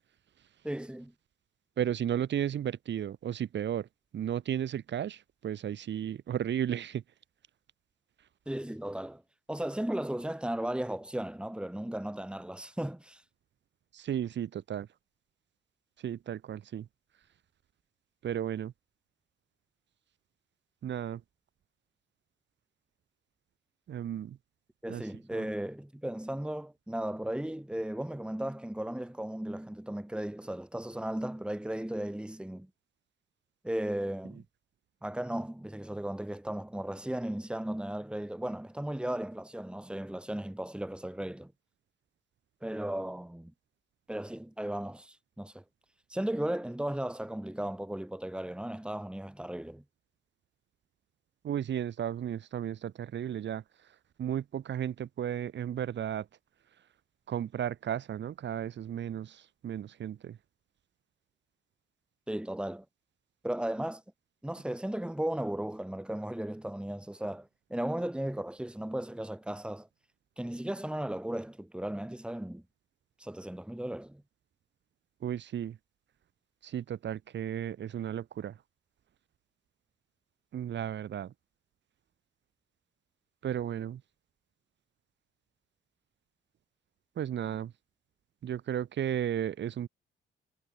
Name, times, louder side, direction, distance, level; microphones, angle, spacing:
voice 1, 0.6-1.1 8.5-9.2 9.5-13.2 24.8-32.7 33.6-34.4 35.0-41.5 42.6-43.5 44.1-45.6 46.1-49.8 62.3-62.8 63.4-64.0 64.4-69.9 70.4-72.6 73.2-74.2, right 1 dB, 5° right, 4.3 m, -36 dB
voice 2, 1.8-3.9 4.1-7.0 13.9-14.9 16.0-16.9 18.2-18.7 20.8-21.2 23.9-24.4 24.9-25.0 25.4-25.5 51.4-53.6 54.2-56.3 57.3-60.4 75.2-75.8 76.6-78.5 80.5-81.3 83.4-84.0 87.2-87.7 88.4-89.9, right 10 dB, 65° right, 5.4 m, -34 dB
cardioid pair, 90°, 20 cm